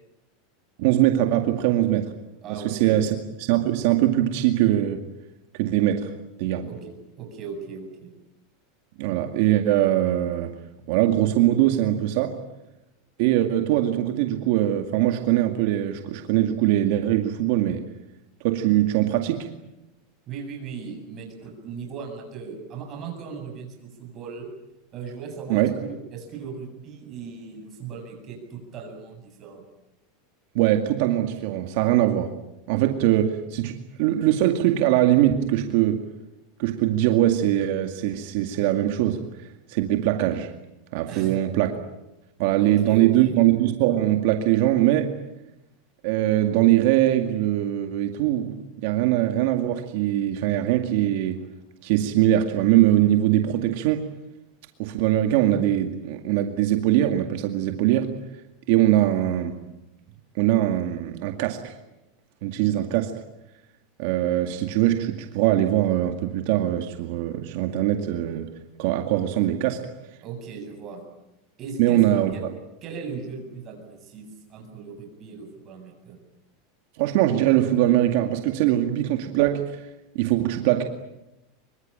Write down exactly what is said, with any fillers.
onze mètres, à, à peu près onze mètres. Parce Ah, que ok. c'est c'est- c'est un peu, c'est un peu plus petit que, que des mètres, des gars. Ok, ok, ok, ok. Voilà. Et euh, voilà, grosso modo, c'est un peu ça. Et euh, toi, de ton côté, du coup, euh, enfin moi, je connais un peu les, je, je connais du coup les, les règles du football, mais toi, tu, tu en pratiques? Oui, oui, oui. Mais du coup, niveau amateur, avant, avant qu'on ne revienne sur le football, euh, je voudrais savoir, est-ce que, Ouais. est-ce que le rugby et le football américain est totalement différent? Ouais, totalement différent. Ça n'a rien à voir. En fait, euh, si tu, le, le seul truc à la limite que je peux, que je peux te dire, ouais, c'est euh, c'est c'est- c'est la même chose, c'est des plaquages. Ah, faut, on plaque. Voilà, les, Ok, dans les ok. deux, dans les deux sports, on plaque les gens, mais euh, dans les règles euh, et tout, il n'y a rien à, rien à voir qui, enfin, il y a rien qui est, qui est similaire. Tu vois, même au niveau des protections, au football américain, on a des, on a des épaulières, on appelle ça des épaulières, et on a un, on a un, un casque. On utilise un casque. Euh, si tu veux, tu, tu pourras aller voir euh, un peu plus tard euh, sur, euh, sur Internet euh, quand- à quoi ressemblent les casques. Ok, je vois. Et Mais on qu'est-ce, a, on a- quel, quel est le jeu le plus agressif entre le rugby et le football américain? franchement, je dirais le football américain. Parce que tu sais, le rugby, quand tu plaques, il faut que tu plaques.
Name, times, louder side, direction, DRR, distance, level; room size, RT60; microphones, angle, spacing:
voice 1, 0.8-2.1 2.5-3.2 3.5-5.0 5.5-6.1 6.4-6.7 9.0-10.5 10.9-12.4 13.2-17.8 18.4-19.5 25.5-25.8 30.5-32.3 32.7-36.0 36.6-40.5 40.9-41.7 42.4-45.2 46.0-48.6 48.8-51.5 51.8-54.1 54.8-58.1 58.7-59.6 60.4-61.7 62.4-63.1 64.0-68.5 68.8-69.8 71.8-72.3 77.0-79.8 80.1-80.8, right 13 dB, 55° right, 5 dB, 2.1 m, -22 dB
voice 2, 2.4-3.0 6.6-8.1 20.3-24.5 24.9-29.6 41.1-41.4 42.6-43.3 70.2-71.0 71.6-72.0 72.3-72.5 72.8-76.2, right 5 dB, 30° right, 3 dB, 8.0 m, -38 dB
26.0 x 23.5 x 8.9 m, 0.91 s
supercardioid pair, 160°, 0 cm